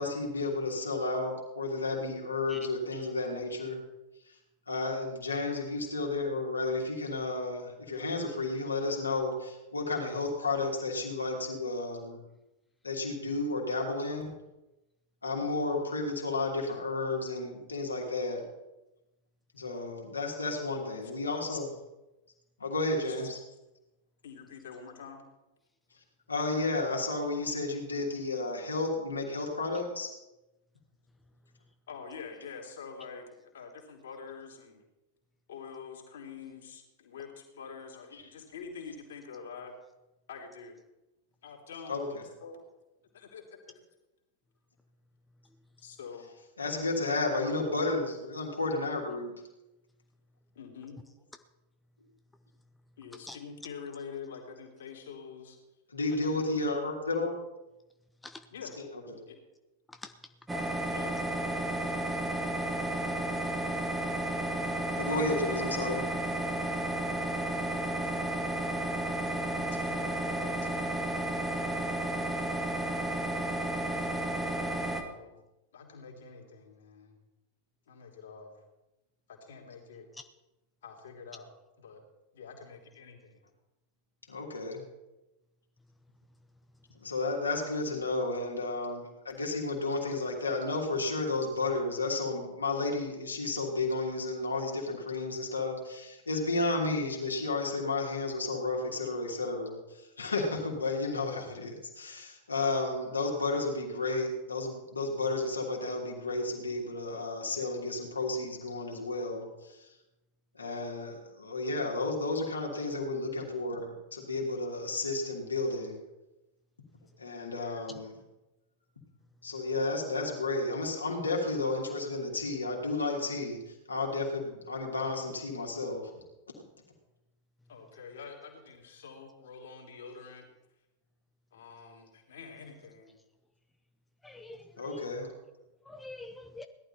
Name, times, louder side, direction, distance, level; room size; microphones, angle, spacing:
voice 1, 0.0-3.8 4.3-4.4 4.7-12.2 12.8-14.3 15.2-18.4 19.5-21.7 22.6-23.4 26.3-30.1 41.9-42.2 46.6-49.3 55.9-57.4 59.1-59.2 64.9-66.0 84.3-84.8 87.0-109.9 110.5-116.0 117.2-118.2 119.4-126.2 134.8-135.3, left 3 dB, 75° left, 3.0 m, -32 dB
voice 2, 24.2-25.2 31.9-34.8 35.5-39.7 40.3-40.8 41.4-42.6 43.1-43.6 45.8-46.3 50.5-51.0 53.0-55.6 56.1-56.4 58.5-58.7 59.3-59.4 60.9-61.1 69.5-71.1 73.9-74.5 74.9-75.4 75.7-77.2 77.9-78.5 79.3-80.1 80.8-81.5 81.8-82.0 82.3-83.4 117.6-117.9 127.7-130.5 131.5-133.1 135.2-135.4, left 6 dB, 60° left, 3.1 m, -46 dB
sound 1, 60.5-75.0, right 1 dB, 10° right, 1.8 m, -32 dB
voice 3, 134.2-135.0 135.9-136.7, left 2 dB, 5° left, 0.7 m, -46 dB
17.5 x 11.5 x 4.4 m
figure-of-eight pair, 90°, 0 cm